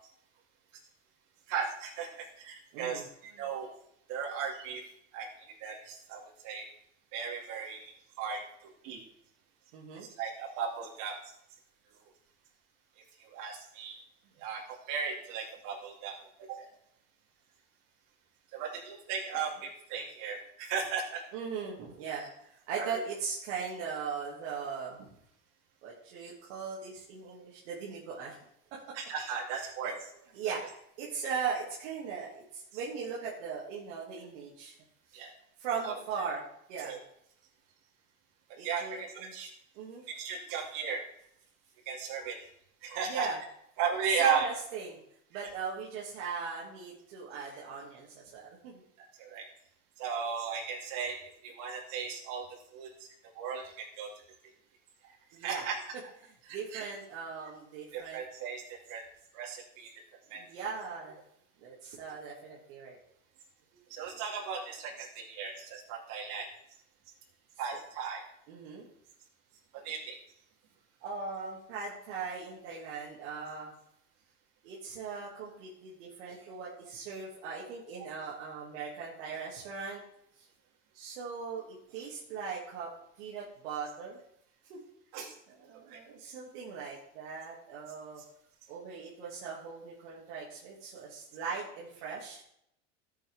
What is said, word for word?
Because you know there are beef actually that is I would say very very hard to eat. Mm-hmm. It's like a bubble gum. If you if you ask me, uh, compare it to like a bubble gum. So, but it looks like a beef steak here. Mm-hmm. Yeah. I thought it's kind of the what do you call this in English? The dinigoan. That's pork. Yeah, it's uh, it's kind of it's when you look at the you know the image Yeah. from Um, afar. Yeah, so, but it yeah, pretty looks. much. Mm-hmm. It should come here. We can serve it. Yeah, Probably, same uh, as thing, but uh, we just uh, need to add the onions as well. that's correct. So I can say, if you want to taste all the foods in the world, you can go to the Philippines. Yeah, different um different. Different taste, different recipe, different menu. Yeah, that's uh, definitely right. So let's talk about the second thing here. It's just from Thailand. Pad Thai. Mm-hmm. What do you think? Um, pad Thai in Thailand, uh, it's uh, completely different to what is served, uh, I think, in a, a American Thai restaurant. So it tastes like uh, peanut butter, Okay. something like that. Uh, over it was a whole new corn Thai experience, so it's light and fresh.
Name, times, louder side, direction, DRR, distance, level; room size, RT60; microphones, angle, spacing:
voice 1, 1.5-3.7 4.1-4.8 5.1-5.3 5.6-6.7 7.1-7.9 8.2-9.0 10.0-11.2 13.2-14.0 14.4-16.2 16.5-16.7 18.5-21.2 22.1-22.3 22.8-23.0 28.9-30.0 30.4-30.5 35.1-35.3 35.8-35.9 36.8-37.0 38.6-39.5 40.1-41.0 41.9-42.4 42.8-43.3 43.8-44.5 45.3-45.4 49.2-49.4 50.0-52.9 53.3-54.1 55.4-55.8 56.4-56.9 57.9-59.0 59.3-59.9 60.3-60.4 63.9-66.5 67.6-68.2 69.7-70.2 85.1-85.3 85.9-86.0, right 6 dB, 60° right, -2 dB, 4.1 m, -36 dB
voice 2, 2.7-3.0 9.7-10.1 21.3-22.2 22.7-25.0 25.8-28.4 29.8-29.9 30.3-30.6 31.0-34.7 35.1-35.2 35.6-36.4 36.7-37.0 38.6-39.2 39.8-40.0 43.1-43.4 44.2-45.0 45.3-48.8 55.3-55.7 56.5-58.2 60.3-61.2 61.6-63.0 68.5-68.9 71.0-73.7 74.6-80.0 80.9-82.9 83.2-84.2 84.7-84.8 85.7-88.2 88.7-92.4, right 5 dB, 75° right, -5 dB, 3.1 m, -39 dB
13.5 x 8.6 x 3.9 m, 0.73 s
supercardioid pair, 125°, 37 cm